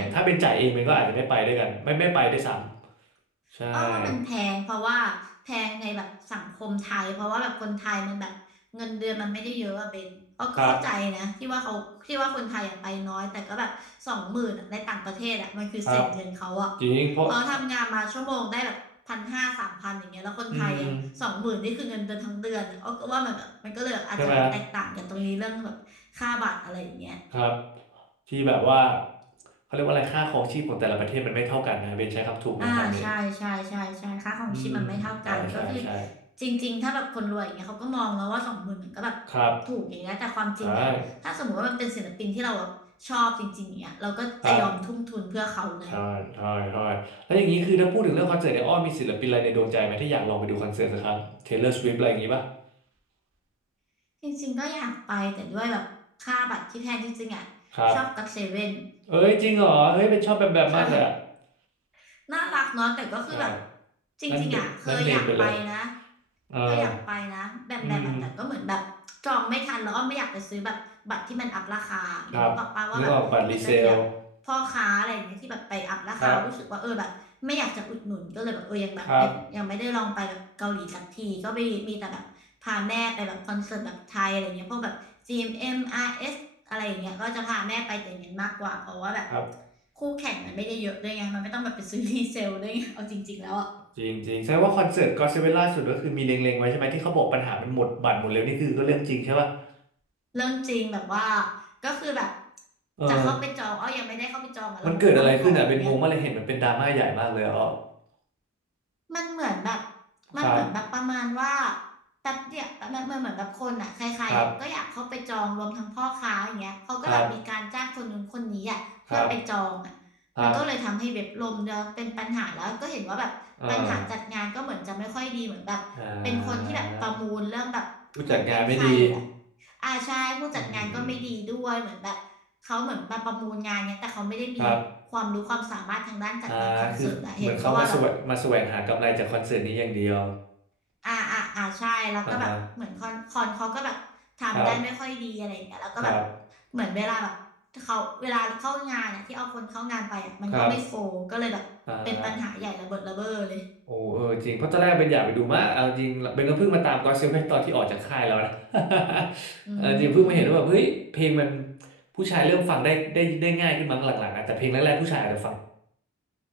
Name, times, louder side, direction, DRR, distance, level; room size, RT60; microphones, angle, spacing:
voice 1, 0.0-2.7 3.6-4.1 10.6-10.7 15.9-16.0 16.8-17.3 20.5-21.0 24.2-24.5 27.3-27.5 28.3-29.0 29.7-33.0 34.5-35.0 35.2-36.0 39.3-39.5 40.6-41.0 44.4-44.6 45.9-52.4 57.7-58.0 59.1-61.1 63.3-63.6 64.3-64.6 64.9-65.5 66.5-66.9 67.8-68.3 72.3-72.5 72.9-74.0 76.2-76.4 79.1-79.3 89.3-89.4 94.0-99.5 103.0-103.4 104.8-107.7 110.4-110.6 114.3-114.5 117.1-117.2 119.1-119.3 120.4-120.5 123.6-124.0 126.0-127.1 128.3-129.1 130.6-131.2 134.6-134.8 136.5-137.1 137.4-140.3 142.3-142.6 144.5-144.7 146.0-146.2 150.5-150.7 151.9-152.3 153.9-161.6 162.2-165.5, right 3 dB, 70° right, 3 dB, 0.4 m, -23 dB
voice 2, 3.7-5.1 5.5-6.0 6.3-8.3 8.7-16.7 17.3-18.7 19.1-27.2 32.6-36.1 36.4-39.1 39.7-40.8 41.2-42.7 43.0-46.0 54.2-55.8 56.2-57.4 57.9-58.8 60.7-61.0 62.0-63.5 64.2-65.9 66.7-68.8 69.2-70.7 71.0-73.1 73.5-74.0 74.5-77.1 77.4-84.9 85.3-86.3 86.7-89.2 90.0-93.7 100.3-101.5 101.8-102.3 103.1-105.9 109.1-109.8 110.3-111.7 112.2-118.8 119.1-119.9 120.4-123.3 123.7-125.8 126.2-127.8 128.2-129.2 129.6-132.2 132.6-134.8 135.1-138.0 141.0-143.9 144.4-146.1 146.7-147.3 147.7-151.6 152.0-153.6 159.7-160.5, equal, ahead, -3 dB, 0.4 m, -31 dB
2.6 x 2.6 x 2.3 m, 0.63 s
head